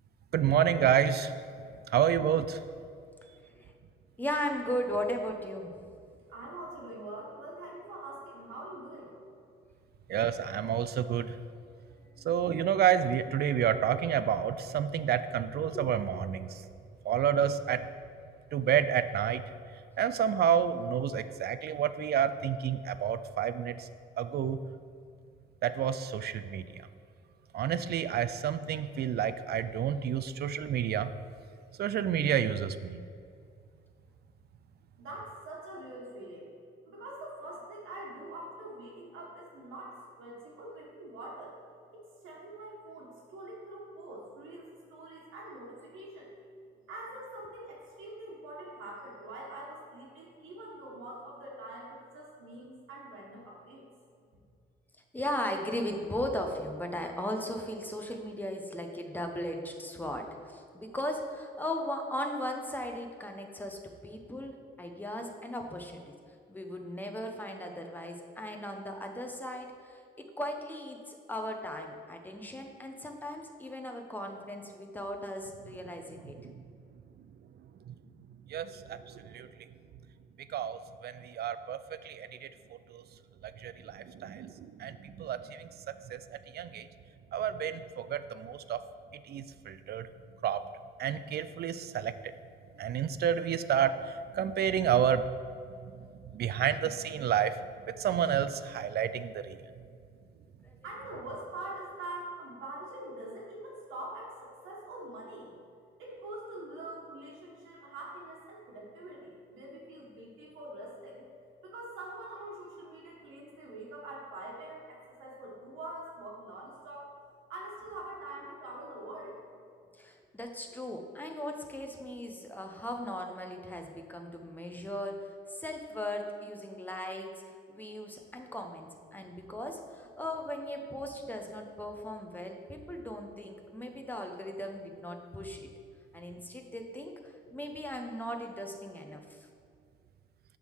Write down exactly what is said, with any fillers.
Good morning, guys. How are you both? Yeah, I'm good. What about you? I'm also doing well. Well, thank you for asking. How are you doing? Yes, I am also good. So, you know, guys, we, today we are talking about something that controls our mornings, followed us at to bed at night, and somehow knows exactly what we are thinking about five minutes ago. That was social media. Honestly, I something feel like I don't use social media. Social media uses me. That's such a real feeling. Because the first thing I do after waking up is not stretching or drinking water. It's checking my phone, scrolling through posts, reels, stories, and notifications. As if something extremely important happened while I was sleeping, even though most of the time it's just memes and random updates. Yeah, I agree with both of you, but I also feel social media is like a double edged sword because uh, wa- on one side it connects us to people, ideas, and opportunities we would never find otherwise, and on the other side, it quietly eats our time, attention, and sometimes even our confidence without us realizing it. Yes, absolutely. Because when we are perfectly edited photos, luxury lifestyles, and people achieving success at a young age, our brain forget the most of it is filtered, cropped, and carefully selected. And instead, we start comparing our behind the scene life with someone else highlighting the real. And the worst part is that comparison doesn't even stop at success or money. It goes to love, relationship, happiness, and productivity, where we feel guilty for resting because someone on social media claims they wake up at five a m, exercise for two hours, work non stop, and still have a time to travel the world. That's true. And what scares me is uh, how normal it has become to measure self worth using likes, views, and comments. And because uh, when a post does not perform well, people don't think maybe the algorithm did not push it. And instead, they think maybe I'm not interesting enough.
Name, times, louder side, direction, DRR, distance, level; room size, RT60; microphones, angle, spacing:
voice 1, 0.3-1.3 1.9-2.6 10.1-11.4 12.2-16.6 17.0-17.9 18.5-19.4 20.0-23.9 24.2-24.6 25.6-26.7 27.5-31.1 31.8-33.0 76.4-76.6 77.9-78.0 78.5-79.5 80.5-82.5 82.9-83.0 83.4-86.9 87.3-88.8 89.1-90.1 90.4-90.6 91.0-92.2 92.8-95.3 96.3-99.6, right 9 dB, 55° right, 13 dB, 0.4 m, -29 dB
voice 2, 4.2-5.7 11.8-12.4 15.7-15.9 55.1-66.0 66.5-76.3 100.6-100.8 120.0-135.7 136.1-139.5, left 1 dB, 10° left, 3 dB, 0.9 m, -37 dB
voice 3, 6.3-9.2 35.0-36.5 36.9-41.5 41.9-46.3 46.9-53.8 99.8-100.2 100.8-105.5 106.0-111.3 111.6-117.1 117.5-119.5, right 1 dB, 85° right, -4 dB, 1.3 m, -44 dB
6.9 x 3.7 x 6.3 m, 2.3 s
cardioid pair, 90°, 20 cm